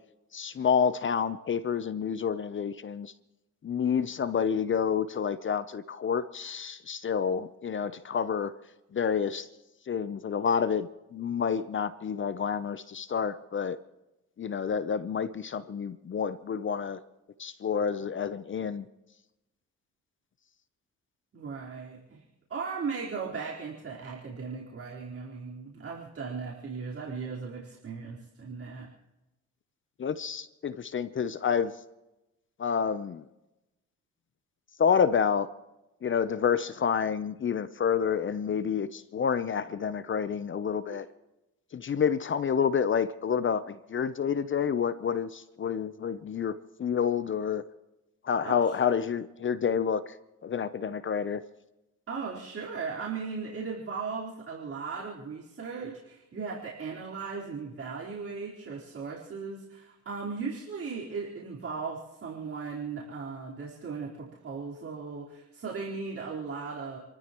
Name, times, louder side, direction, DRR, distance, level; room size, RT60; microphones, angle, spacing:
voice 1, 0.3-3.1 3.6-8.5 8.9-9.5 9.9-13.8 14.4-17.0 17.4-18.9 30.0-31.7 32.6-33.2 34.8-35.5 36.0-41.1 41.7-46.5 46.8-47.6 48.2-50.1 50.4-51.4, left 7 dB, 40° left, 14 dB, 0.8 m, -29 dB
voice 2, 21.3-22.2 22.5-28.9 48.4-48.7 52.1-67.0, right 5 dB, 45° right, -5 dB, 4.4 m, -37 dB
29.5 x 14.0 x 3.1 m, 0.96 s
cardioid pair, 90°, 30 cm